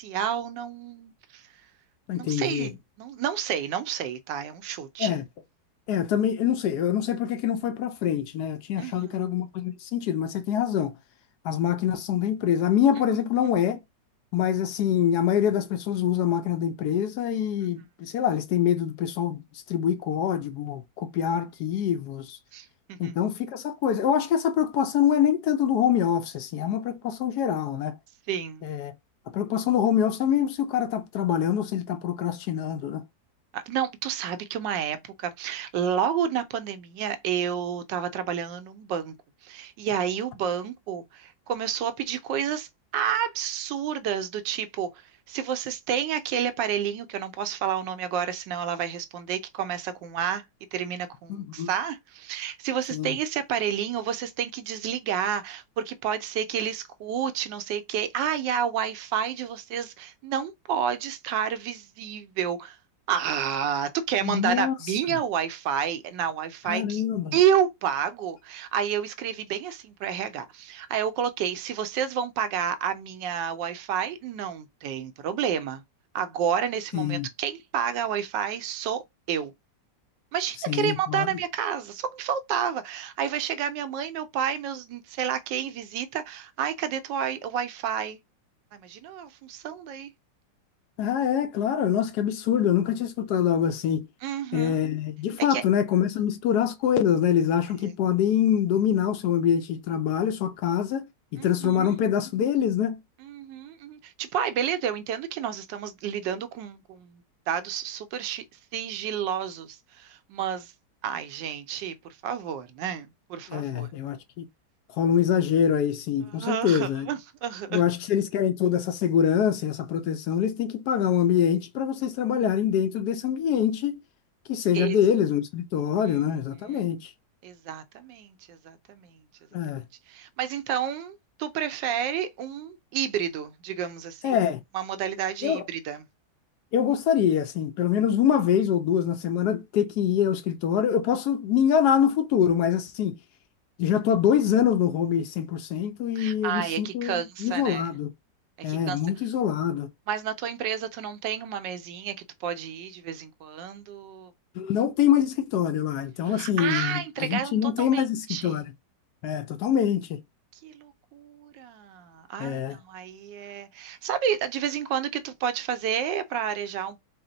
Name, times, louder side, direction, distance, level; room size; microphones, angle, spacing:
voice 1, 0.0-1.4 2.1-5.1 8.8-9.2 22.5-23.2 28.3-28.7 33.5-39.1 39.4-44.9 45.3-50.4 50.7-62.8 63.1-67.0 67.3-75.8 76.1-79.5 80.3-88.2 88.7-90.1 94.2-94.8 95.5-95.6 101.4-101.9 103.2-107.2 107.5-108.4 108.7-110.7 111.0-111.9 112.2-113.9 116.3-117.8 124.7-125.0 126.0-126.2 126.6-126.9 127.4-129.1 130.1-134.3 134.7-136.0 146.2-147.8 148.6-149.0 150.1-152.2 152.4-154.3 156.3-158.0 158.3-158.5 160.6-167.0, right 9 dB, 85° right, 1.3 m, -30 dB
voice 2, 2.1-2.7 5.0-5.2 5.9-10.9 11.4-13.8 14.3-22.4 23.0-27.9 28.6-28.9 29.3-33.0 51.3-51.7 52.9-53.2 64.2-64.7 65.1-65.2 66.7-67.4 76.9-77.3 80.7-81.4 91.0-94.1 94.5-101.1 101.3-103.0 113.5-114.5 115.0-117.1 117.7-124.0 124.5-127.1 129.5-129.8 134.2-134.6 135.4-135.6 136.7-143.1 143.8-148.1 148.6-149.9 154.5-158.7 159.2-160.2 162.4-162.8, left 9 dB, 70° left, 1.1 m, -25 dB
4.1 x 2.1 x 3.8 m
omnidirectional pair, 1.9 m